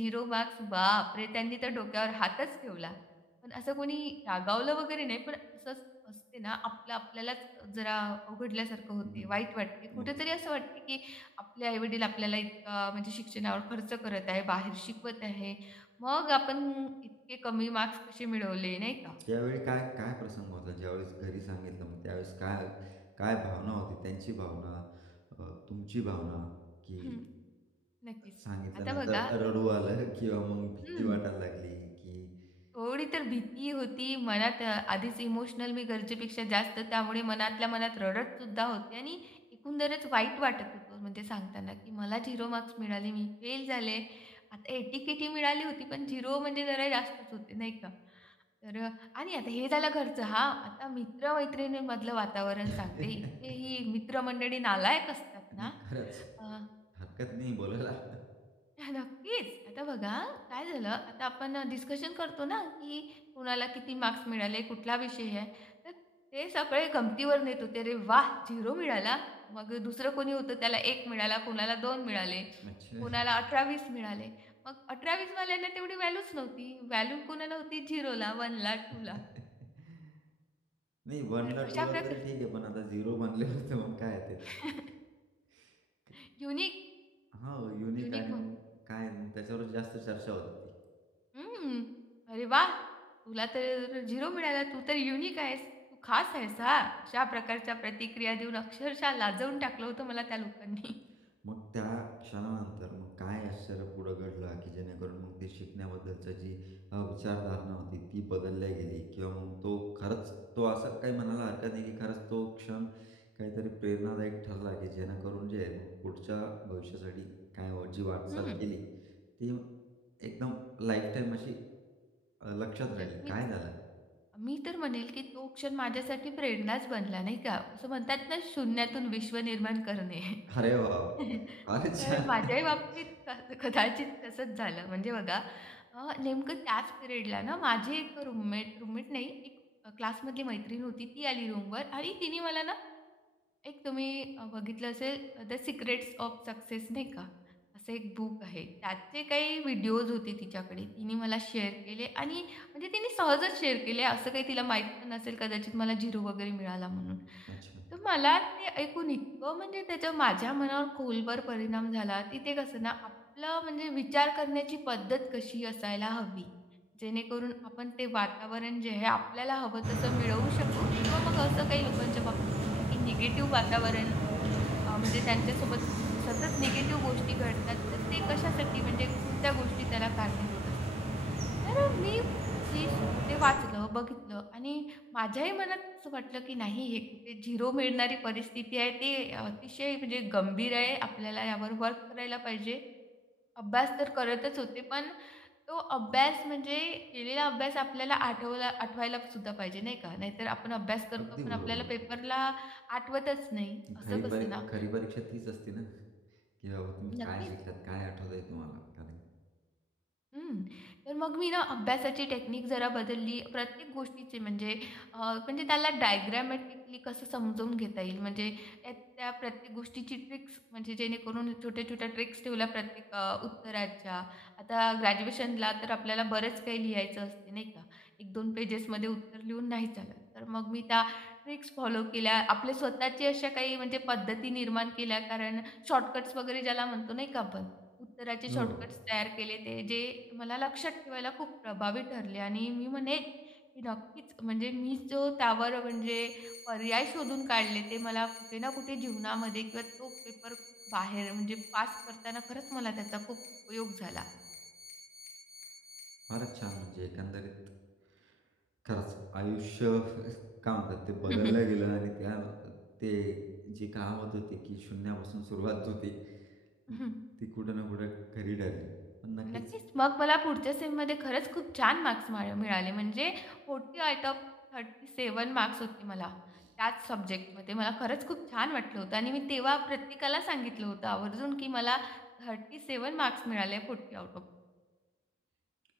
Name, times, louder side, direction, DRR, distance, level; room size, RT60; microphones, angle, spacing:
voice 1, 0.0-3.0 3.4-5.4 5.7-5.8 6.1-9.7 10.0-16.9 17.3-19.2 27.0-27.3 28.0-28.1 28.9-29.3 30.8-31.2 32.7-39.4 39.6-44.4 44.6-47.9 48.2-48.3 48.6-55.7 56.4-56.6 58.8-59.5 59.8-65.9 66.3-69.2 69.5-72.6 73.0-74.3 74.6-79.2 81.4-82.0 84.4-84.8 86.1-86.7 88.0-88.4 91.3-91.9 92.3-92.8 93.3-95.6 96.0-100.9 118.3-118.6 122.9-123.3 124.3-130.4 131.2-131.6 132.0-139.3 140.0-142.8 143.6-147.3 147.9-157.6 157.9-163.0 163.4-166.5 167.0-174.1 174.4-180.8 181.2-182.3 182.5-192.8 193.6-204.6 207.1-207.5 210.3-222.8 223.1-237.7 238.2-238.7 239.1-244.0 244.4-250.6 250.9-253.4 253.7-254.3 261.2-261.5 266.9-267.2 269.5-269.6 269.9-274.4 274.7-274.9 275.2-276.3 276.8-284.3, left 1 dB, 5° left, 8 dB, 0.3 m, -35 dB
voice 2, 19.3-25.1 25.4-26.5 26.9-27.1 28.4-32.3 52.6-53.1 55.5-56.3 57.0-58.2 72.6-73.2 79.8-80.1 81.1-84.5 85.5-85.7 86.1-86.2 87.3-88.6 88.9-90.5 101.4-110.2 110.6-117.3 117.5-118.8 119.4-119.6 120.2-121.6 122.4-123.7 130.5-131.1 131.6-132.3 157.5-157.8 201.2-201.8 203.9-205.9 206.6-207.6 207.8-209.2 238.5-238.8 256.3-257.5 258.8-259.0 259.3-260.4 260.6-262.7 263.0-266.4 266.9-267.0 267.6-268.9 269.2-269.6 276.5-276.7, right 3 dB, 80° right, 5 dB, 0.5 m, -37 dB
sound 1, 169.8-183.5, right 1 dB, 35° right, 0.8 m, -33 dB
sound 2, 245.9-256.7, left 3 dB, 50° left, 1.1 m, -51 dB
8.4 x 5.8 x 3.6 m, 1.4 s
head